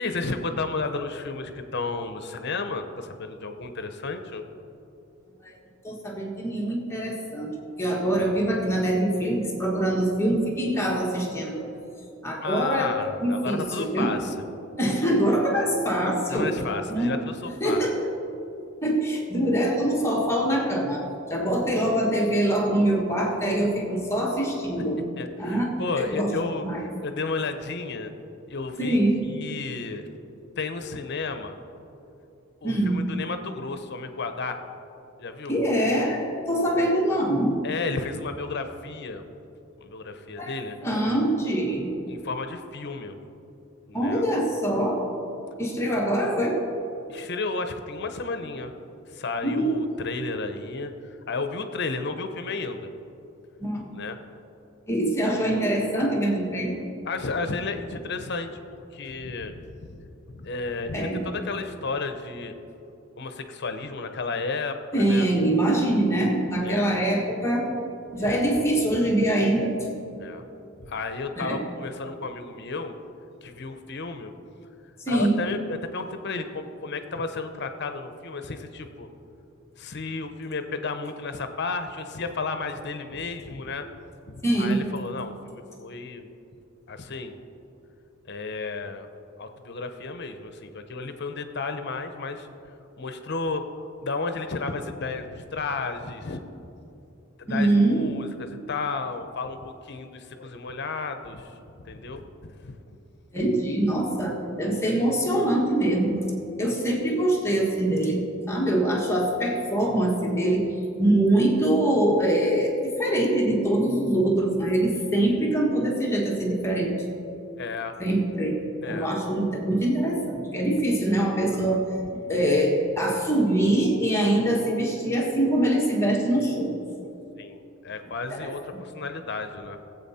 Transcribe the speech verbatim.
E aí, você chegou a dar uma olhada nos filmes que estão no cinema? Tá sabendo de algum interessante? Estou sabendo de nenhum interessante, porque agora eu vivo aqui na Netflix procurando os filmes, fico em casa assistindo. Agora, Ah, agora tá tudo difícil, viu? fácil. Agora tá mais Tá mais fácil, fácil, direto no né? sofá. Direto no sofá ou na cama. Já botei logo a T V logo no meu quarto, que aí eu fico só assistindo. Ah, Pô, eu eu, gosto eu, demais. eu dei uma olhadinha, eu vi Sim. que tem no cinema o filme do Ney Hum. Matogrosso, Homem com H. Já viu? Que é? Tô sabendo não. É, ele fez uma biografia, uma biografia dele, Ante. em forma de filme, né? Olha só. Estreou agora, foi? Estreou, acho que tem uma semaninha. Saiu o trailer aí. Aí eu vi o trailer, não vi o filme ainda, Não. né? E você achou interessante mesmo o treino? Acho, achei ele interessante, porque é, ele tem toda É. aquela história de homossexualismo naquela época, né? Sim, imagine, né? Naquela É, época já é difícil hoje em dia ainda. é. Aí eu tava É. conversando com um amigo meu que viu o filme. Aí eu até, Sim. até perguntei pra ele como, como é que tava sendo tratado no filme, assim, se tipo, se o filme ia pegar muito nessa parte, ou se ia falar mais dele mesmo, né? Aí ele Sim. falou, não, o filme foi assim, é, autobiografia mesmo, assim, então aquilo ali foi um detalhe mais, mas mostrou da onde ele tirava as ideias dos trajes, das Uhum. músicas e tal, fala um pouquinho dos secos e molhados, entendeu? Entendi. Nossa, deve ser emocionante mesmo. Eu sempre gostei assim dele, sabe? Eu acho as performances dele muito é, diferente de todos os outros, né? Ele sempre cantou desse jeito assim diferente. É, Sempre. Eu é, acho muito, muito interessante. Porque é difícil, né? Uma pessoa é, assumir e ainda se vestir assim como ele se veste nos shows. sim, é quase outra Interessante. personalidade, né?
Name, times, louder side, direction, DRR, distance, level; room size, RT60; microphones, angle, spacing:
voice 1, 0.0-4.4 12.4-14.4 16.3-17.8 25.2-26.7 27.0-28.1 28.5-29.0 29.3-30.1 30.6-31.6 32.6-34.6 35.2-35.6 37.6-39.2 39.8-40.8 42.1-43.2 43.9-44.2 47.1-48.7 49.1-52.9 53.9-54.2 57.0-58.5 58.9-62.5 63.2-65.3 66.6-66.9 68.1-68.4 70.2-70.4 70.8-72.9 73.4-74.3 75.1-79.1 79.8-83.9 84.3-86.3 86.9-87.4 88.3-89.1 89.4-92.5 93.0-93.6 94.0-96.4 97.4-101.5 101.8-102.8 117.6-117.9 118.8-119.1 121.5-121.8 127.4-129.8, left 3 dB, 55° left, 8 dB, 0.8 m, -32 dB
voice 2, 5.8-11.6 12.2-12.9 13.2-14.1 14.8-16.5 16.9-17.1 17.6-18.1 18.8-25.0 25.4-25.7 26.0-26.3 26.6-26.8 28.8-29.2 32.6-33.1 35.5-37.6 40.4-40.5 40.8-41.9 43.9-45.0 45.6-46.6 49.4-49.8 53.6-53.9 54.9-56.8 60.9-61.2 64.9-67.7 68.1-69.7 70.1-70.2 71.4-71.6 75.0-75.4 84.4-84.8 97.5-98.0 103.3-106.2 106.6-117.0 118.0-118.6 118.8-121.9 122.3-126.8 128.3-128.5, right 1 dB, 15° left, -2 dB, 1.5 m, -24 dB
17.5 x 8.1 x 4.3 m, 2.8 s
head